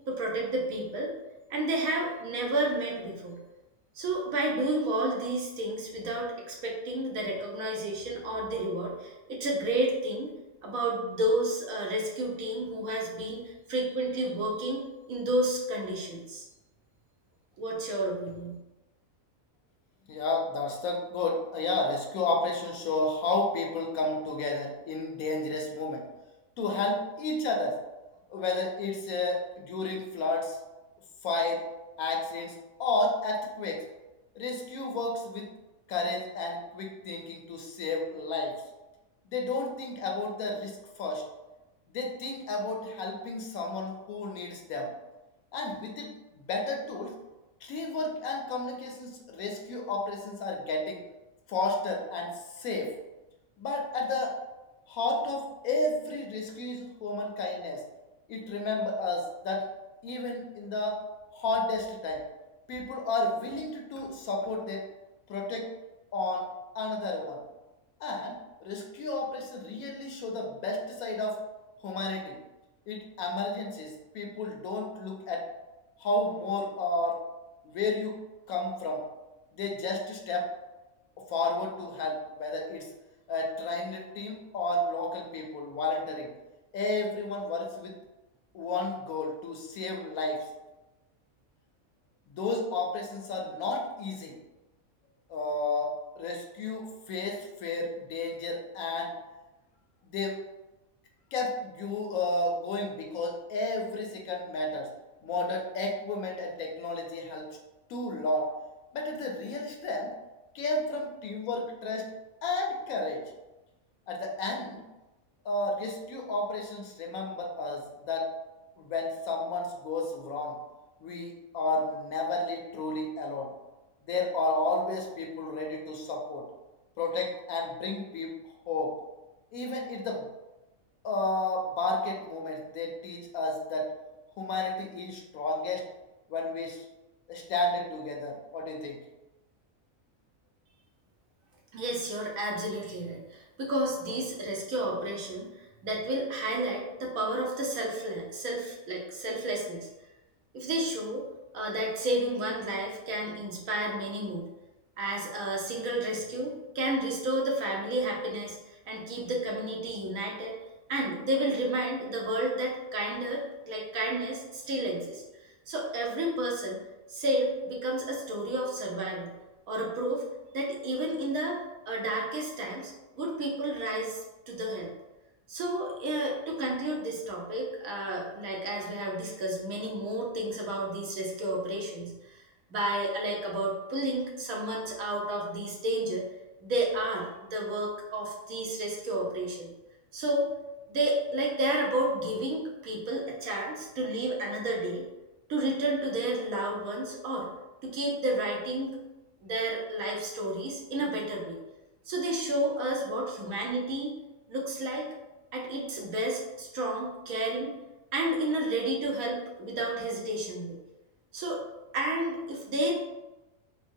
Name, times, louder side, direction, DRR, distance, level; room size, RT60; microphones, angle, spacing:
voice 1, 0.1-1.1 1.5-3.4 3.9-10.3 10.6-14.8 15.1-16.4 17.6-18.6 141.7-145.5 145.8-149.9 150.5-151.2 151.5-154.5 155.0-158.6 158.9-160.5 160.9-166.8 167.1-169.3 169.7-170.2 170.5-174.2 174.5-174.9 175.5-182.4 182.7-186.2 186.6-189.7 190.1-190.5 190.9-195.0 195.5-197.5 197.8-199.0 199.4-201.6 202.1-204.2 204.5-205.1 205.5-207.7 208.1-210.8 211.3-211.6 211.9-212.9, right 1 dB, 90° right, -1 dB, 1.1 m, -31 dB
voice 2, 20.1-26.1 26.6-27.8 28.3-30.6 31.2-31.6 32.0-33.8 34.4-35.5 35.9-38.5 39.3-41.2 41.9-44.9 45.5-47.1 47.6-51.0 51.5-52.9 53.6-54.4 54.9-57.8 58.3-59.6 60.0-61.0 61.3-62.2 62.7-64.8 65.3-65.7 66.1-66.4 66.7-67.4 68.0-71.4 71.8-72.4 72.9-75.4 76.0-77.2 77.6-78.1 78.5-79.0 79.5-80.5 81.3-82.9 83.3-86.3 86.7-87.9 88.5-90.4 92.3-94.3 95.3-99.1 100.0-100.4 101.3-104.9 105.2-107.5 107.9-108.5 108.9-110.1 110.5-112.1 112.4-113.2 114.1-114.8 115.4-118.3 118.8-120.6 121.0-123.5 124.0-126.4 127.0-128.3 128.7-128.9 129.5-130.3 131.0-133.9 134.4-135.8 136.3-136.8 137.3-139.0, left 2 dB, 85° left, 1 dB, 1.0 m, -32 dB
3.6 x 2.0 x 2.6 m, 1.0 s
omnidirectional pair, 1.5 m